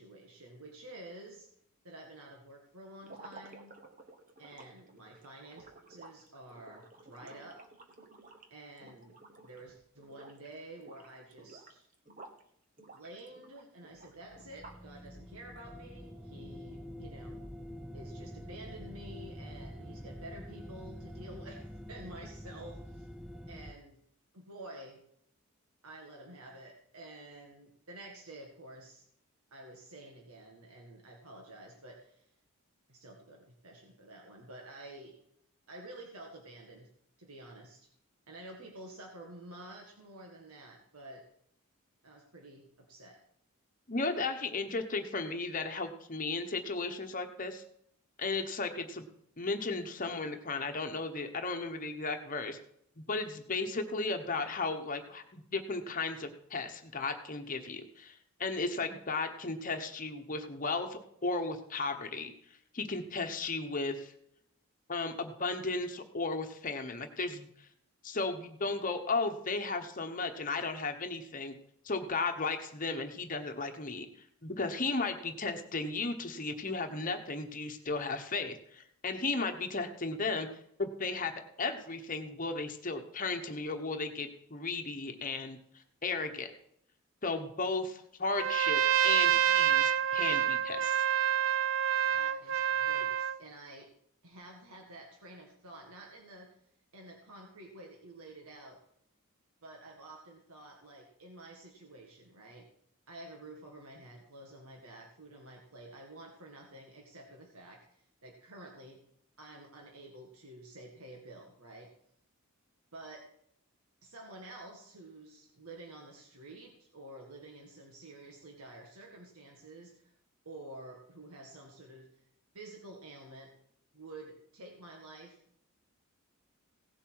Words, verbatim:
situation, which is that I've been out of work for a long time, and my finances are dried up, and there was one day where I just blamed, and I said, that's it, God doesn't care about me, he, you know, has just abandoned me, and he's got better people to deal with than myself, and boy, I let him have it, and the next day, of course, I was sane again, and I apologize, but I still have to go to confession for that one, but I, I really felt abandoned, to be honest, and I know people suffer much more than that, but I was pretty upset. You know, it's actually interesting for me that helps me in situations like this, and it's like it's mentioned somewhere in the Quran. I don't know the, I don't remember the exact verse, but it's basically about how like different kinds of tests God can give you, and it's like God can test you with wealth or with poverty. He can test you with um, abundance or with famine. Like there's, so you don't go, oh, they have so much and I don't have anything, so God likes them and he doesn't like me. Because he might be testing you to see if you have nothing, do you still have faith? And he might be testing them, if they have everything, will they still turn to me, or will they get greedy and arrogant? So both hardship and ease can be tests. That is great. And I have had that train of thought, not in the in the concrete way that you laid it out, but I've often thought, like, in my situation, right? I have a roof over my head, clothes on my back, food on my plate. I want for nothing except for the fact that currently I'm unable to, say, pay a bill, right? But someone else who's living on the street or living in some seriously dire circumstances, or who has some sort of physical ailment, would take my life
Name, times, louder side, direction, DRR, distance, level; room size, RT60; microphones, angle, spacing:
voice 1, 0.0-1.5 1.8-3.8 4.4-7.6 8.5-9.2 9.4-11.9 12.9-17.4 17.9-23.1 23.5-24.0 24.3-25.0 25.8-29.1 29.5-32.3 32.9-35.2 35.7-36.9 37.2-37.9 38.3-41.3 42.0-43.2 92.1-93.9 94.2-96.6 96.9-98.8 99.6-102.7 103.1-109.0 109.4-111.9 112.9-113.3 114.0-120.1 120.4-122.1 122.5-123.5 123.9-125.4, right 1 dB, 85° right, 1 dB, 1.8 m, -50 dB
sound 1, 3.0-9.7 10.0-10.5 10.8-12.4 12.8-15.0, right 2 dB, 40° right, 1.2 m, -53 dB
sound 2, 13.9-23.7, equal, ahead, 0.6 m, -46 dB
voice 2, 43.9-47.6 48.2-49.1 49.4-52.6 53.0-62.3 62.7-64.1 64.9-67.5 68.0-71.5 71.8-74.1 74.4-80.5 80.8-81.3 81.6-85.6 86.0-86.5 87.2-91.0, left 3 dB, 40° left, 5 dB, 1.1 m, -35 dB
Trumpet, 88.3-93.4, right 10 dB, 60° right, 0.5 m, -27 dB
17.0 x 7.5 x 4.8 m, 0.70 s
head